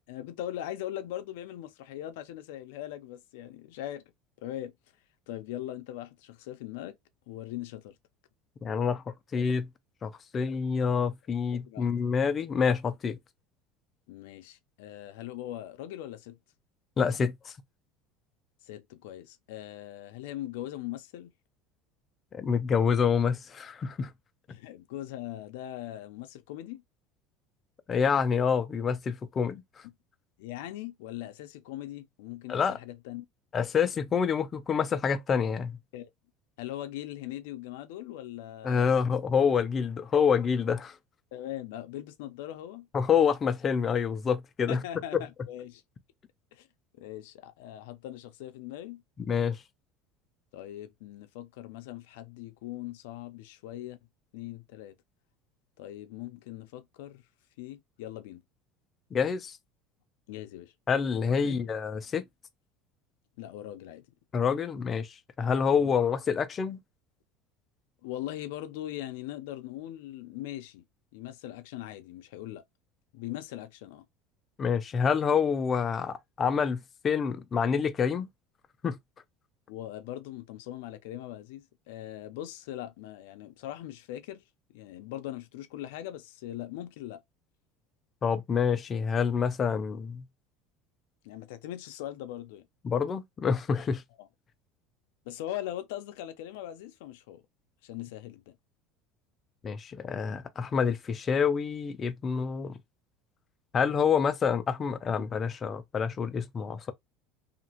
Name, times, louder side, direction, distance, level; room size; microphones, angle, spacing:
voice 1, 0.1-4.0 4.4-4.7 5.3-7.0 7.3-8.0 11.5-11.9 14.1-16.4 18.6-21.3 24.5-26.8 30.4-33.3 35.9-36.1 36.6-39.0 41.3-42.9 44.7-45.8 46.5-46.7 47.0-49.0 50.5-54.0 54.3-55.0 55.8-57.2 57.6-58.4 60.3-60.7 61.4-61.6 63.4-64.1 65.7-65.9 68.0-70.8 71.1-72.6 73.1-74.0 79.7-84.4 84.7-87.2 91.2-92.7 94.2-94.3 95.3-97.4 97.8-98.6, left 13 dB, 85° left, 0.5 m, -40 dB
voice 2, 8.6-9.7 10.0-13.2 17.0-17.5 22.3-24.1 27.9-29.6 32.5-32.8 33.5-35.8 38.6-40.9 42.9-44.8 49.2-49.6 59.1-59.6 60.9-62.2 64.3-66.8 74.6-78.3 78.8-79.0 88.2-90.2 92.8-94.0 99.6-102.7 103.7-106.9, left 6 dB, 25° left, 0.5 m, -27 dB
2.9 x 2.5 x 2.8 m
cardioid pair, 140°, 0 cm